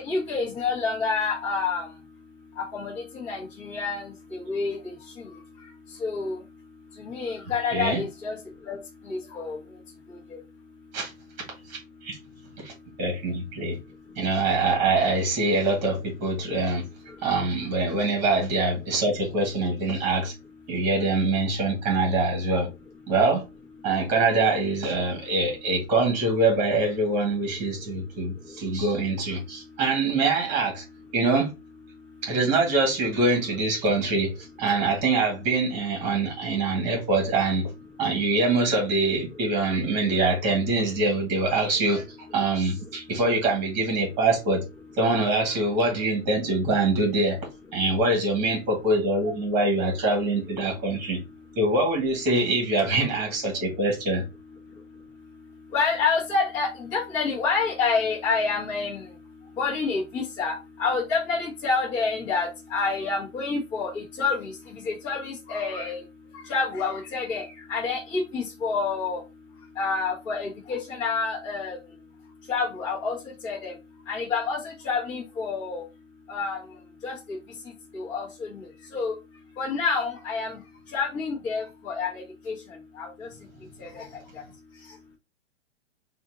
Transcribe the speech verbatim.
U K is no longer um, accommodating Nigerians the way they should. So to me, Canada Okay. is just the best place for me to go there. Definitely. You know, I, I, I I see a lot of people tr- um, um when- whenever they are, such a question is being asked, you hear them mention Canada as well. Well, uh, Canada is uh, a, a country whereby everyone wishes to, to, to go into. And may I ask, you know, it is not just you going to this country, and I think I've been uh, on in an airport, and uh, you hear most of the people um, when they are attendings there, they will ask you um before you can be given a passport, someone will ask you what do you intend to go and do there, and what is your main purpose or reason why you are traveling to that country. So what would you say if you have been asked such a question? Well, I would say uh, definitely why I I am um, boarding a visa. I will definitely tell them that I am going for a tourist. If it's a tourist uh, travel, I will tell them. And then if it's for uh, for educational um, travel, I'll also tell them. And if I'm also traveling for um, just a visit, they will also know. So for now, I am traveling there for an education. I'll just simply tell them like that.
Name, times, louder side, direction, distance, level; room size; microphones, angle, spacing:
voice 1, 0.0-1.8 2.6-4.8 6.0-6.4 7.0-8.3 8.7-8.8 9.1-9.6 55.7-59.0 59.6-66.0 66.5-69.2 69.7-71.8 72.5-73.2 73.4-73.7 74.1-74.6 74.8-75.8 76.3-76.6 77.0-77.1 77.9-78.3 78.5-78.6 78.9-79.1 79.6-80.6 80.9-82.5 83.0-83.1 83.8-84.0, left 4 dB, 20° left, 1.6 m, -28 dB
voice 2, 11.7-12.2 12.6-12.7 13.0-13.8 14.2-16.8 17.2-20.3 20.7-22.7 23.1-23.4 23.8-30.8 31.1-31.5 32.2-34.3 34.6-37.7 38.0-42.0 42.3-44.6 45.0-47.4 47.7-51.2 51.6-54.2, right 2 dB, 20° right, 1.7 m, -24 dB
4.2 x 2.8 x 3.9 m
hypercardioid pair, 165°, 38 cm